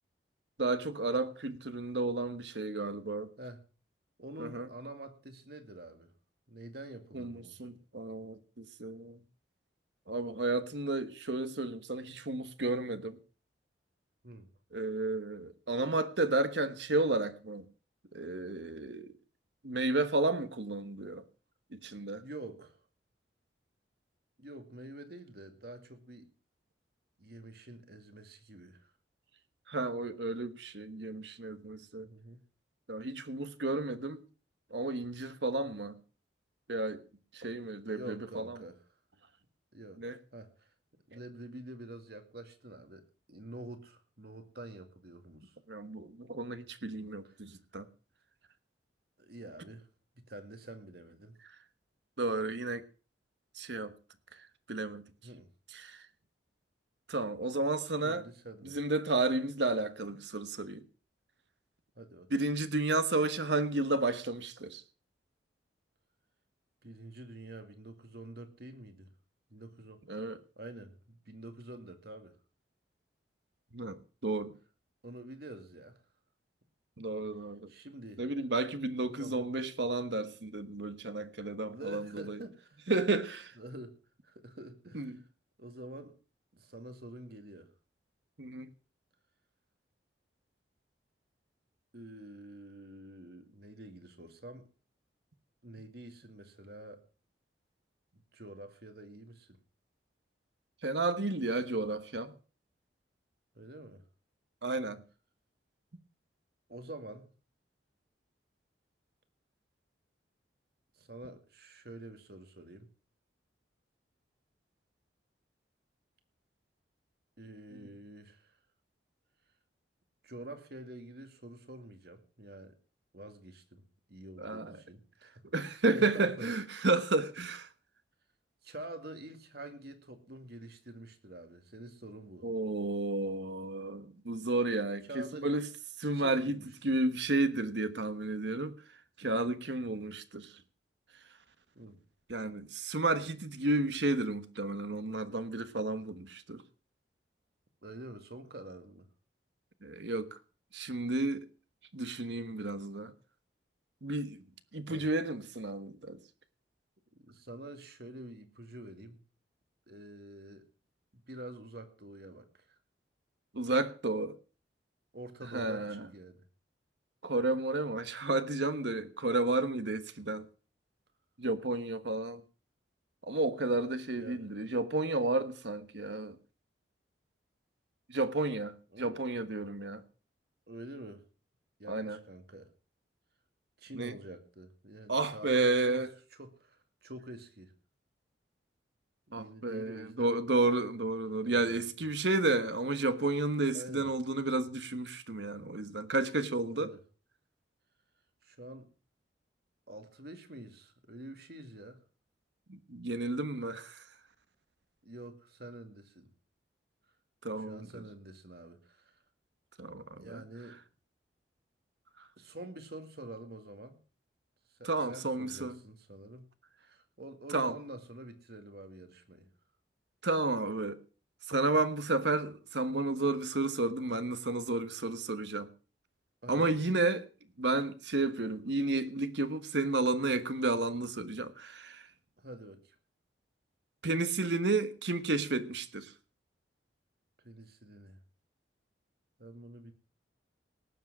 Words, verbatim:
Daha çok Arap kültüründe olan bir şey galiba. Heh. Hı Onun hı. ana maddesi nedir abi? Neyden yapılır bu? Humusun aromatisi. Abi hayatımda şöyle söyleyeyim sana, hiç humus görmedim. Hı. Ee, ana madde derken şey olarak mı? Ee, meyve falan mı kullanılıyor içinde? Yok. Yok, meyve değil de daha çok bir yemişin ezmesi gibi. Ha, o öyle bir şey, yemişin ezmesi. Hı hı. Ya hiç humus görmedim ama incir falan mı? Veya şey mi, leblebi Yok falan kanka. mı? Yok. Ne? Ha. Leblebiyle biraz yaklaştın abi. Nohut. Nohuttan yapılıyor humus. Yani bu, bu konuda hiç bilgim yoktu cidden. İyi abi. Bir tane de sen bilemedin. Doğru, yine şey yaptık. Bilemedik. Hı. Tamam, o zaman Şimdi sana sen de. bizim de tarihimizle alakalı bir soru sorayım. Hadi bakalım. Birinci Dünya Savaşı hangi yılda başlamıştır? Birinci Dünya bin dokuz yüz on dört değil miydi? bin dokuz yüz on. Evet. Aynen. bin dokuz yüz on dört abi. Ha, doğru. Onu biliyoruz ya. Doğru doğru. Şimdi Ne bileyim, belki tamam. bin dokuz yüz on beş falan dersin dedim, böyle Çanakkale'den falan dolayı. O zaman sana sorun geliyor. Hı hı. Ee, neyle ilgili sorsam? Neyde iyisin mesela? Coğrafyada iyi misin? Fena değildi ya coğrafyam. Öyle mi? Aynen. O zaman sana şöyle bir soru sorayım. Ee, coğrafya ile ilgili soru sormayacağım. Yani vazgeçtim iyi olduğum Ay. için. Kağıdı ilk hangi toplum geliştirmiştir abi? Senin sorun bu. Oo, bu zor ya. Kesin Kağıdı böyle ilk Sümer kim Hitit gibi bulmuştur? bir şeydir diye tahmin ediyorum. Kağıdı kim bulmuştur? Hı. Yani Sümer Hitit gibi bir şeydir muhtemelen. Onlardan biri falan bulmuştur. Öyle mi? Son kararın mı? Ee, yok. Şimdi düşüneyim biraz da. Bir ipucu Tamam. verir misin abi birazcık? Sana şöyle bir ipucu vereyim. Ee, biraz uzak doğuya bak. Uzak Doğu. Orta doğudan çık Ha. yani. Kore more mi acaba diyeceğim de, Kore var mıydı eskiden? Japonya falan. Ama o kadar da şey Yani değildir. Japonya vardı sanki ya. Japonya. o- Japonya diyorum ya. öyle mi? Yanlış Aynen. kanka. Çin Ne? olacaktı. Yani Ah be. tarihi çok çok çok eski. Ah be. Yeni değil o yüzden. Doğru, doğru, doğru, doğru. Yani Yani eski bir şey de, ama Japonya'nın da eskiden aynen. olduğunu biraz düşünmüştüm yani, o yüzden. Kaç kaç Tabii. oldu? Şu an altı beş miyiz? Öyle bir şeyiz ya. Yenildim mi? Yok, sen öndesin. Şu an sen Tamamdır. öndesin abi. Tamam abi. Yani son bir soru soralım o zaman. Sen, Tamam, sen son bir soru. soracaksın sanırım. O, o- Tamam. ondan sonra bitirelim abi yarışmayı. Tamam abi. Sana ben bu sefer, sen bana zor bir soru sordun. Ben de sana zor bir soru soracağım. Ama Aynen. yine ben şey yapıyorum. İyi niyetlilik yapıp senin alanına yakın bir alanda soracağım. Hadi bakayım. Penisilini kim keşfetmiştir? Penisilini. Ben bunu bir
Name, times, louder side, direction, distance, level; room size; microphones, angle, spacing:
voice 1, 0.6-3.3 4.4-4.7 7.1-9.2 10.1-13.2 14.7-17.6 18.1-19.1 19.6-21.2 21.7-22.2 29.7-32.1 32.9-34.2 34.7-36.0 36.7-37.0 37.3-38.6 40.0-40.2 41.1-41.2 45.7-47.9 52.2-52.8 53.5-53.9 54.7-55.0 55.7-56.0 57.1-58.2 58.6-60.8 62.3-64.8 70.1-70.4 73.7-74.5 77.0-77.7 78.2-82.4 82.9-83.5 84.9-85.2 88.4-88.7 100.8-102.3 104.6-105.0 117.7-117.9 124.4-124.8 125.5-127.7 132.4-135.7 136.0-136.6 136.8-138.8 139.2-140.5 142.3-146.6 149.8-150.4 150.7-151.5 151.9-153.1 154.0-154.4 154.7-156.2 163.5-164.3 165.5-166.1 167.2-170.5 171.4-172.4 173.3-176.4 178.1-180.0 181.9-182.2 183.9-184.1 185.1-186.1 189.3-196.9 202.7-204.0 207.4-208.0 209.8-210.4 214.8-215.7 217.5-217.7 220.2-221.0 221.5-225.7 226.5-227.3 227.6-232.1 234.0-236.1, right 2 dB, 80° right, 1.3 m, -32 dB
voice 2, 4.2-6.1 6.5-7.7 14.2-14.5 22.2-22.8 24.4-26.3 27.2-28.9 31.9-32.4 37.6-38.8 39.7-40.0 40.3-45.6 47.2-47.4 49.2-49.9 50.2-51.4 55.2-55.5 58.0-58.8 62.0-62.3 66.8-69.1 69.5-70.0 70.6-72.4 75.0-76.0 77.7-78.2 79.0-79.5 81.7-82.8 83.6-84.0 84.2-85.3 85.6-86.1 86.5-87.7 91.9-94.7 95.6-97.0 98.1-99.6 103.5-104.0 106.7-107.3 111.0-112.9 117.4-118.6 120.2-122.8 123.1-126.5 128.6-132.5 135.1-135.6 136.1-136.7 141.8-142.0 147.8-149.1 154.9-155.1 157.1-159.2 159.9-160.7 161.1-162.7 165.1-166.4 174.1-174.5 178.9-179.2 180.7-181.2 181.8-182.7 183.8-186.0 186.3-187.7 189.3-190.4 191.3-192.1 193.7-194.1 196.6-197.0 198.4-198.9 199.9-202.0 205.0-206.3 207.6-209.2 210.2-210.8 212.4-214.0 214.7-216.5 216.8-219.5 226.4-227.0 232.4-233.0 237.4-238.2 239.4-239.9, right 1 dB, 60° right, 2.2 m, -47 dB
18.5 x 7.7 x 6.1 m
head